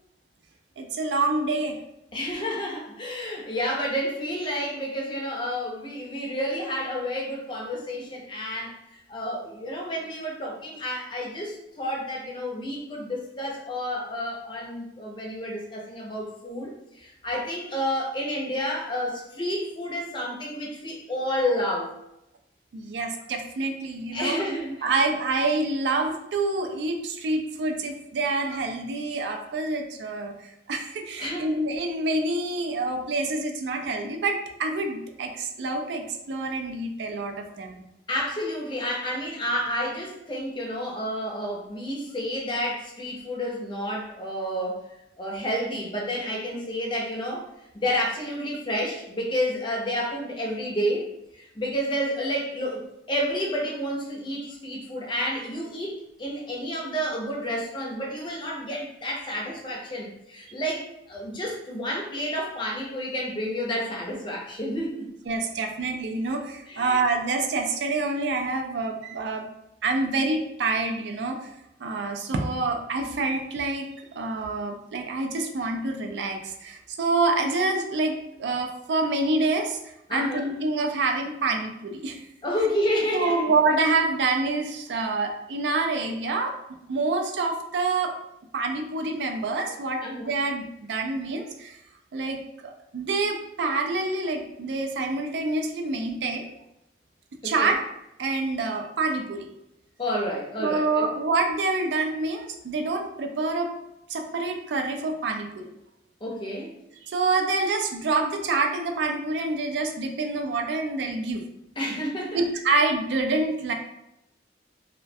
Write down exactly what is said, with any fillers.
It's a long day. Yeah, but didn't feel like, because you know uh, we we really had a very good conversation. And uh, you know when we were talking, I, I just thought that you know we could discuss uh, uh, on uh, when you were discussing about food. I think uh, in India, uh, street food is something which we all love. Yes, definitely. You know, I I love to eat street foods if they are healthy. Of course, it's uh, in, in many uh, places it's not healthy, but I would ex- love to explore and eat a lot of them. Absolutely. I, I mean, I, I just think, you know, uh, uh, we say that street food is not uh, uh, healthy, but then I can say that, you know, they're absolutely fresh because uh, they are cooked every day. Because there's uh, like, look, everybody wants to eat street food, and you eat in any of the good restaurants, but you will not get that satisfaction. Like, uh, just one plate of pani puri can bring you that satisfaction. Yes, definitely. You know, uh, just yesterday only I have, uh, uh, I'm very tired, you know. Uh, so I felt like, uh, like I just want to relax. So I just like, uh, for many days, I'm Uh-huh. thinking of having pani puri. So Okay. what I have done is, uh, in our area, most of the pani puri members, what they Uh-huh. are done means, like they parallelly, like they simultaneously maintain chaat Okay. and uh, pani puri. All right. All right. So Okay. what they have done means they don't prepare a separate curry for pani puri. Okay. So they'll just drop the chaat in the pani puri and they just dip in the water and they'll give, which I didn't like.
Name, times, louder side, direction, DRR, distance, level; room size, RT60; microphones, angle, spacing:
voice 1, 0.8-1.8 22.7-24.4 24.8-30.3 30.7-37.8 65.3-69.5 69.8-71.4 71.8-73.9 74.2-79.8 80.1-82.2 83.1-86.5 86.9-88.1 88.5-91.8 92.1-96.4 97.4-97.8 98.2-99.5 100.6-103.7 104.1-105.7 107.1-111.4 112.3-113.7, right 3 dB, 70° right, 3 dB, 0.4 m, -27 dB
voice 2, 2.1-8.7 9.1-21.9 24.1-24.9 28.5-28.6 31.2-31.5 38.1-44.8 45.2-47.5 47.7-51.1 51.3-52.8 53.1-65.1 66.7-67.0 80.1-80.5 82.4-83.4 90.0-90.3 97.4-97.7 100.0-101.0 106.2-106.7 111.8-112.4, equal, 25° left, -1 dB, 0.5 m, -30 dB
2.2 x 2.1 x 2.5 m, 0.85 s
head